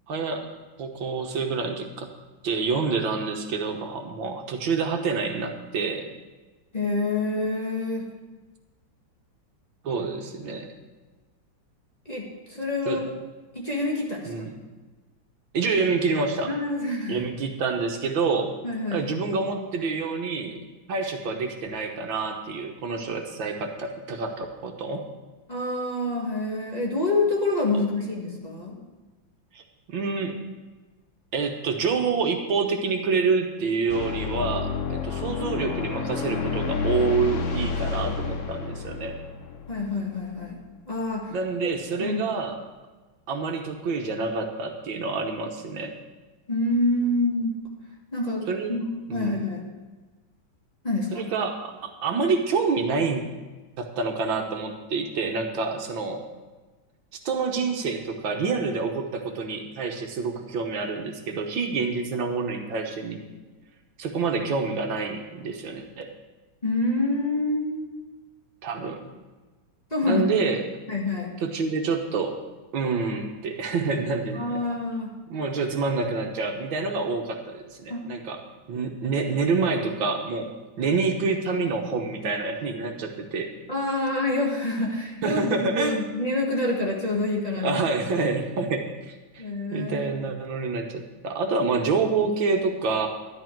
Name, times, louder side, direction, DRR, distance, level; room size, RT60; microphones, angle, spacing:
voice 1, 0.1-0.5 0.8-2.1 2.4-6.1 9.8-10.7 12.9-13.0 14.3-14.5 15.5-16.5 17.1-18.5 18.9-20.6 20.9-25.0 29.5-29.6 29.9-30.4 31.3-39.2 41.3-42.6 43.3-46.0 48.5-48.8 49.1-49.4 51.1-51.7 52.0-53.3 53.8-56.3 57.3-63.3 64.0-66.1 68.6-69.0 70.1-70.6 71.4-72.4 72.7-74.4 75.3-78.4 78.7-83.5 85.2-86.0 87.6-89.4 89.7-93.1, right 4 dB, 75° right, 4 dB, 1.9 m, -27 dB
voice 2, 6.7-8.1 12.1-13.0 13.5-14.3 16.5-17.2 18.6-19.0 25.5-28.8 39.7-41.3 41.6-41.7 42.0-42.2 46.5-47.5 48.1-48.8 49.1-49.6 50.8-51.3 66.6-67.9 69.9-70.3 70.9-71.3 74.3-75.1 77.9-78.1 83.7-87.7 89.4-90.3, left 2 dB, 20° left, -3 dB, 1.7 m, -27 dB
sound 1, 33.9-40.6, left 5 dB, 50° left, 1.0 m, -30 dB
12.0 x 11.0 x 4.6 m, 1.3 s
omnidirectional pair, 2.1 m